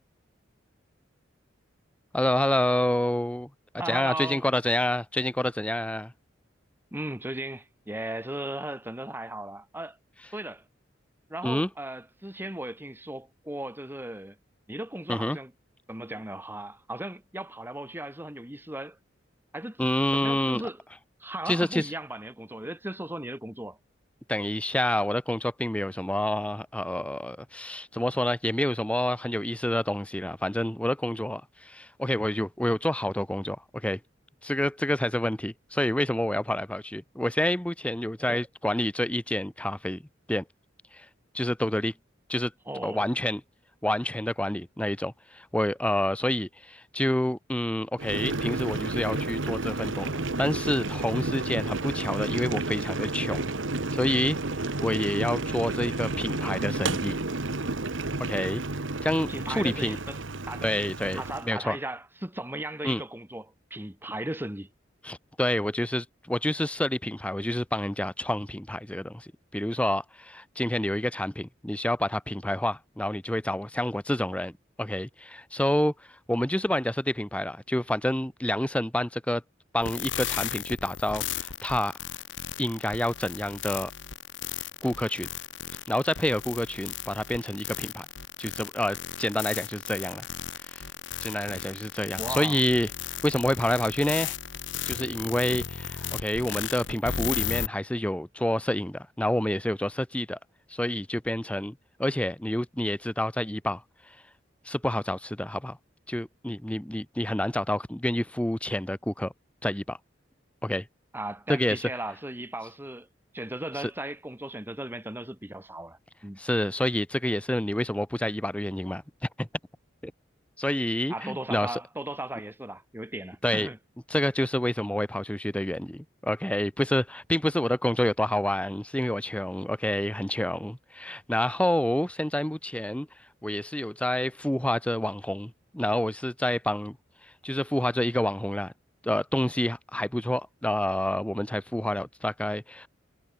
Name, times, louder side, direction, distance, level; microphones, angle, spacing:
voice 1, 2.1-3.5 3.9-6.1 11.4-11.7 15.1-15.4 19.8-20.6 21.5-21.9 24.3-34.0 34.4-40.0 40.3-40.4 40.9-41.1 41.3-41.9 42.3-42.5 42.8-43.4 43.8-53.5 53.9-57.2 58.2-58.6 59.0-60.0 60.6-61.8 62.8-63.0 65.0-75.9 76.3-79.4 79.7-82.0 82.6-83.9 84.8-85.3 85.9-88.1 88.4-90.2 91.2-92.9 93.2-94.3 94.8-100.4 100.7-103.8 104.7-105.8 106.1-109.3 109.6-110.0 110.6-110.8 111.5-111.8 116.4-119.0 119.4-119.5 120.0-120.1 120.6-121.8 123.4-123.7 124.1-133.1 133.4-137.0 137.4-138.7 139.0-142.9, left 1 dB, 5° left, 0.7 m, -28 dB
voice 2, 3.8-4.4 6.9-10.0 10.3-10.6 11.3-14.4 14.7-15.5 15.9-19.0 19.5-19.9 20.1-20.8 21.2-23.8 38.2-38.4 42.7-43.1 59.3-60.2 60.5-60.7 61.2-64.7 92.2-92.6 111.1-113.1 113.3-116.4 121.1-123.8, right 1 dB, 10° right, 1.9 m, -37 dB
Boiling, 48.0-61.5, right 2 dB, 90° right, 1.8 m, -31 dB
sound 1, 79.8-97.7, left 8 dB, 75° left, 1.6 m, -35 dB
head